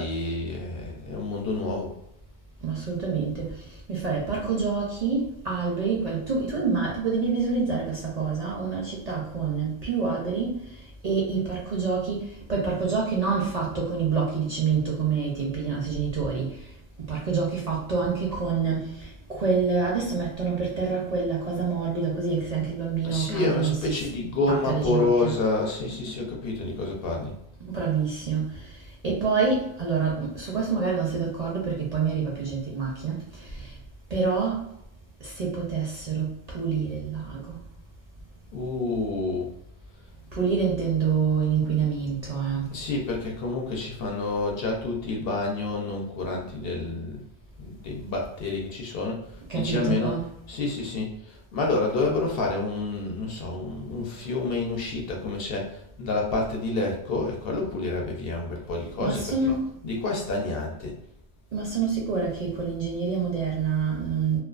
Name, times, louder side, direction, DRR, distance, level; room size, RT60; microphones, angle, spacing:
voice 1, 0.0-1.9 23.0-27.3 38.5-39.5 42.7-47.2 47.6-49.2 49.5-50.2 50.5-59.4 59.8-60.9, left 3 dB, 65° left, 0 dB, 0.8 m, -28 dB
voice 2, 2.6-16.7 17.1-24.0 24.5-25.3 27.6-33.8 34.1-34.6 35.2-37.6 40.3-42.7 49.5-50.2 59.0-59.7 61.5-64.4, right 5 dB, 50° right, -4 dB, 0.5 m, -27 dB
2.3 x 2.3 x 2.3 m, 0.75 s
omnidirectional pair, 1.1 m